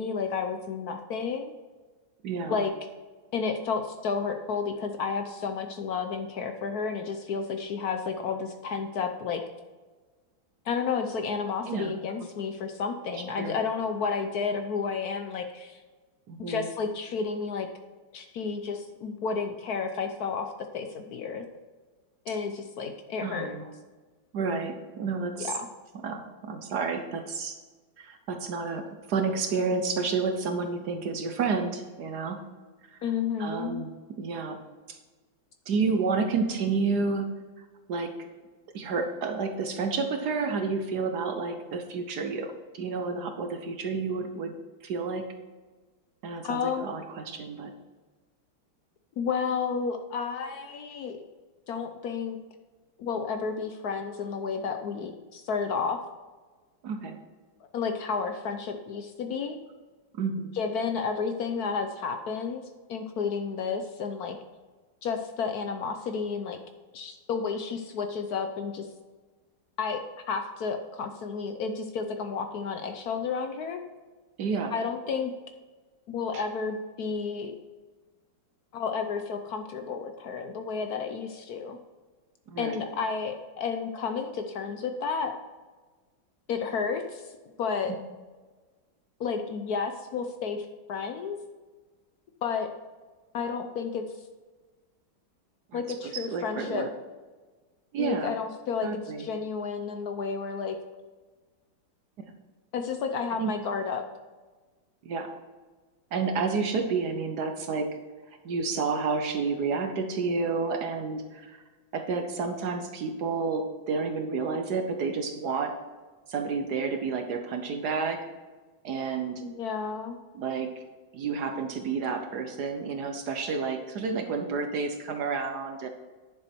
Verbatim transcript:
like I was nothing. Yeah. Like, and it felt so hurtful because I have so much love and care for her, and it just feels like she has like all this pent up, like, I don't know, it's like animosity yeah. against me for something. Sure. I, I don't know what I did or who I am, like, mm-hmm. just like treating me like she just wouldn't care if I fell off the face of the earth. And it's just like, it hurts. Right. No, that's, yeah. Well, I'm sorry. That's, that's not a fun experience, especially with someone you think is your friend, you know? Mm-hmm. Um, yeah. Do you want to continue like her, like this friendship with her? How do you feel about like the future you? Do you know what, what the future you would, would feel like? And that sounds um, like an odd question, but. Well, I don't think we'll ever be friends in the way that we started off. Okay. Like how our friendship used to be. Mm-hmm. Given everything that has happened, including this, and like just the animosity and like sh- the way she switches up, and just I have to constantly, it just feels like I'm walking on eggshells around her. Yeah. I don't think we'll ever be, I'll ever feel comfortable with her in the way that I used to. Right. And I am coming to terms with that. It hurts, but like, yes, we'll stay friends, but I don't think it's like That's a true friendship. Yeah. Like, I don't feel like exactly. it's genuine in the way where like, yeah. it's just like I have my guard up. Yeah. And as you should be. I mean, that's like, you saw how she reacted to you, and I bet sometimes people, they don't even realize it, but they just want somebody there to be like their punching bag. And yeah, like you happen to be that person, you know, especially like, especially like when birthdays come around and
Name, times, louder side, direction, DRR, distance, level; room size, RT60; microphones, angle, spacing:
voice 1, 0.0-1.5 2.4-2.7 3.3-9.4 10.6-15.8 16.5-17.7 18.1-21.4 22.3-23.6 25.4-25.7 33.0-33.9 46.4-46.8 49.2-51.2 51.7-52.4 53.0-56.0 57.7-59.6 60.6-62.6 62.9-64.4 65.0-66.6 66.9-68.9 69.8-70.0 70.3-73.8 74.7-75.3 76.1-77.6 78.7-81.8 82.6-85.3 86.5-87.2 87.6-87.9 89.2-91.4 92.4-92.7 93.3-94.0 95.7-96.9 98.0-100.8 102.7-104.0 119.4-120.2, left 5 dB, 65° left, 6 dB, 1.0 m, -31 dB
voice 2, 2.2-2.6 11.7-11.9 13.4-13.5 16.3-16.7 23.2-23.7 24.3-25.5 26.0-27.6 28.0-32.4 32.9-33.0 33.4-33.9 34.2-34.6 34.9-35.0 35.7-37.3 37.9-38.2 38.7-44.5 44.8-45.3 46.2-47.7 56.8-57.2 60.1-60.6 74.4-74.7 75.1-75.2 76.3-76.4 82.5-82.8 87.9-88.0 95.7-96.9 97.9-98.3 98.8-99.3 103.4-103.5 105.0-105.3 106.1-108.0 108.4-111.6 111.9-115.7 116.3-118.3 118.8-119.4 120.3-120.8 121.1-125.9, right 4 dB, 60° right, 6 dB, 1.2 m, -30 dB
9.8 x 7.2 x 4.4 m, 1.3 s
omnidirectional pair, 2.2 m